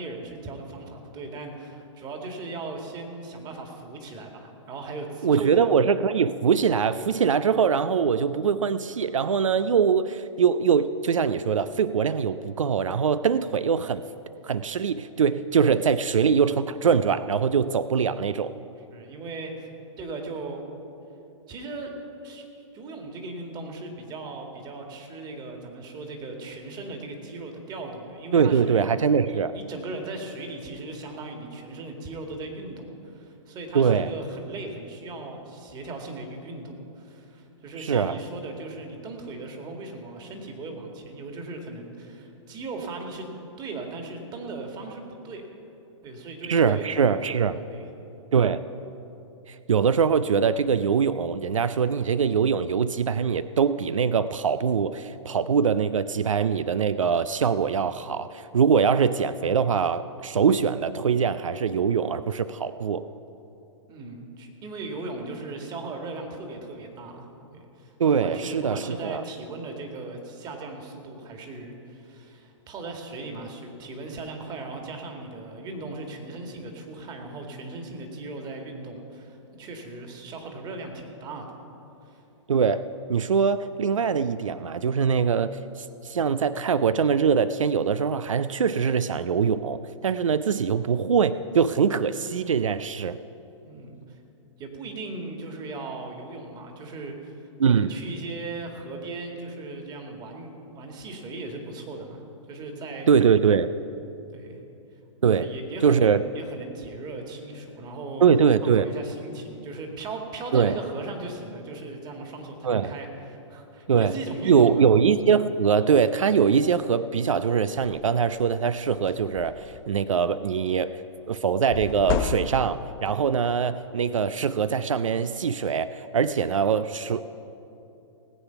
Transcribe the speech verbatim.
猎人去教的方法不对，但主要就是要先想办法扶起来吧。然后还有，我觉得我是可以扶起来，扶起来之后，然后我就不会换气，然后呢，又又又就像你说的，肺活量又不够，然后蹬腿又很很吃力，对，就是在水里又成打转转，然后就走不了那种。因为这个就其实游泳这个运动是比较比较吃这个咱们说这个全身的这个肌肉的调动的，因为对对对，还真的是你整个人在水里其实相当于你全身的肌肉都在运动。所以它是一个很累、很需要协调性的一个运动。就是像你说的，就是你蹬腿的时候，为什么身体不会往前游？就是可能肌肉发力是对了，但是蹬的方式不对。对，所以就是是是，对。有的时候觉得这个游泳，人家说你这个游泳游几百米都比那个跑步跑步的那个几百米的那个效果要好。如果要是减肥的话，首选的推荐还是游泳，而不是跑步。因为游泳就是消耗的热量特别特别大，对，是的，是的。在体温的这个下降速度，还是泡在水里嘛，体温下降快，然后加上你的运动是全身性的出汗，然后全身性的肌肉在运动，确实消耗的热量挺大的。对，你说另外的一点嘛，就是那个像在泰国这么热的天，有的时候还是确实是想游泳，但是呢自己又不会，就很可惜这件事。也不一定就是要游泳嘛，就是嗯，去一些河边，就是这样玩玩戏水也是不错的嘛，就是在对对对对对，也也就是也很能解热清暑，然后对对对，放松一下心情，就是飘飘在那个河上就行了，就是这样双手摊开。对，有有一些河，对，它有一些河比较就是像你刚才说的，它适合就是那个你。浮在这个水上，然后呢，那个适合在上面戏水，而且呢，水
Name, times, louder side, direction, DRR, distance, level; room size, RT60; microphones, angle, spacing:
voice 1, 0.0-5.7 18.9-19.7 20.0-20.6 21.5-22.5 22.7-28.9 29.3-43.3 43.6-45.4 46.0-47.9 63.9-81.5 82.0-82.2 93.6-94.2 94.6-97.3 97.7-102.2 102.5-103.1 104.3-104.6 105.3-108.3 108.6-114.8, right 3 dB, 25° right, 3 dB, 2.0 m, -38 dB
voice 2, 5.2-14.0 14.4-18.5 28.3-29.5 33.7-34.1 37.8-38.2 46.5-47.5 48.3-48.6 49.5-63.1 68.0-69.2 82.5-93.2 97.6-97.9 103.1-103.7 105.2-105.5 105.8-106.2 108.2-108.9 110.5-110.8 112.6-112.9 113.9-114.2 114.5-121.0 121.3-127.2, right 6 dB, 90° right, 14 dB, 0.4 m, -23 dB
sound 1, 118.0-118.1 118.5-118.6 118.9-120.0 121.7-122.9, left 8 dB, 45° left, 1.0 m, -31 dB
18.5 x 8.2 x 5.8 m, 2.9 s
hypercardioid pair, 125°, 16 cm